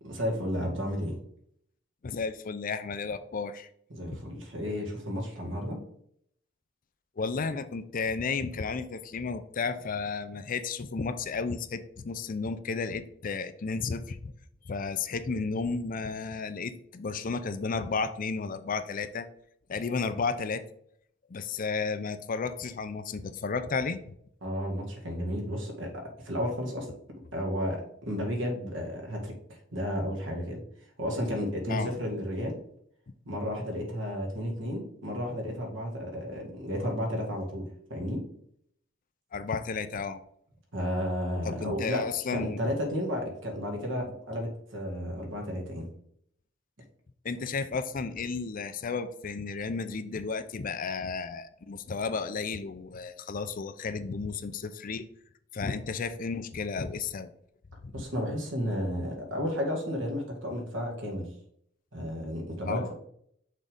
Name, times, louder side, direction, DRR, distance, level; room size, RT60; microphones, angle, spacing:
voice 1, 0.0-1.2 3.9-5.8 24.4-26.9 27.3-30.6 31.0-32.5 33.3-38.2 40.7-42.0 42.3-45.9 57.9-61.3 61.9-62.9, equal, 70° right, 0 dB, 2.0 m, -32 dB
voice 2, 2.0-3.7 7.2-14.3 14.7-19.3 19.7-20.6 21.3-24.0 31.7-31.9 39.3-40.2 41.5-42.6 47.2-55.1 55.5-57.3 57.8-57.9 62.6-62.9, left 4 dB, 45° left, 11 dB, 0.5 m, -33 dB
6.3 x 3.7 x 5.2 m, 0.69 s
head